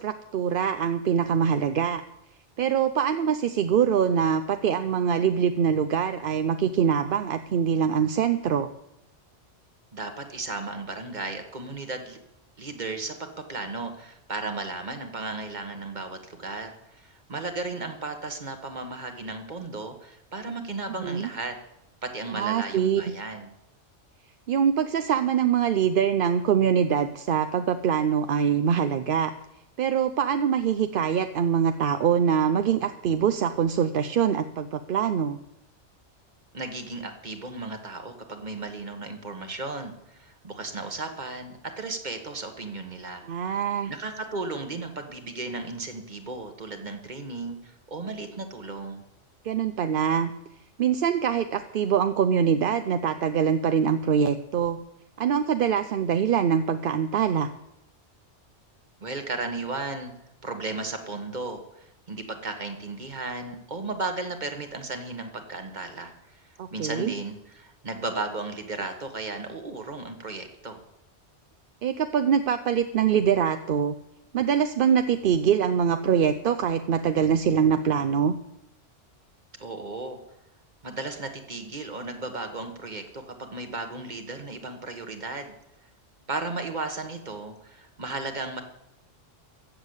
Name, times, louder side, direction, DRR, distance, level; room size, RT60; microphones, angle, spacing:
voice 1, 0.0-2.0 2.6-8.7 21.0-21.3 22.3-23.0 24.5-29.3 29.8-35.4 43.2-43.9 49.4-50.3 50.8-54.8 55.2-57.5 66.6-67.1 71.8-73.9 74.3-78.3, right 8 dB, 55° right, 9 dB, 0.7 m, -24 dB
voice 2, 9.9-12.2 12.6-21.6 22.0-23.5 36.5-43.5 43.9-49.0 59.0-60.1 60.4-70.8 79.6-80.2 80.8-85.5 86.3-88.6, right 3 dB, 40° right, 6 dB, 1.6 m, -35 dB
15.0 x 7.3 x 8.0 m, 0.85 s
omnidirectional pair, 1.2 m